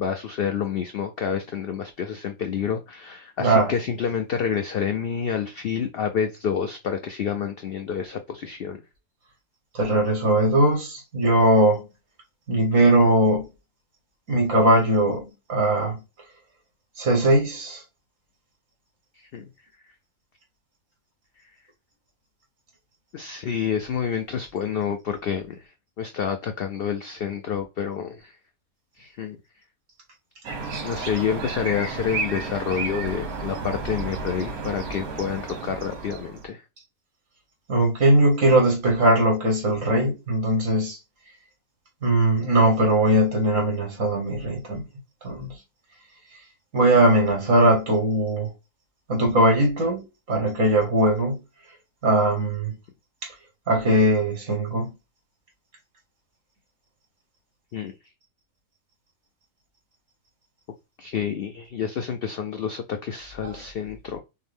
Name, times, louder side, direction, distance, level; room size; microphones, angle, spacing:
voice 1, 0.0-8.8 19.2-19.5 23.1-25.7 26.0-28.3 29.0-29.4 30.8-36.6 57.7-57.9 61.0-64.2, left 7 dB, 75° left, 0.5 m, -28 dB
voice 2, 3.4-3.7 9.7-11.9 12.5-13.5 14.3-16.0 17.0-17.8 37.7-41.0 42.0-44.8 45.2-45.6 46.7-48.5 49.1-50.0 50.3-51.4 52.0-52.7 53.7-54.9 63.4-63.6, right 1 dB, 60° right, 2.0 m, -20 dB
sound 1, 30.4-36.5, right 4 dB, 80° right, 1.5 m, -32 dB
5.6 x 2.1 x 3.4 m
omnidirectional pair, 1.5 m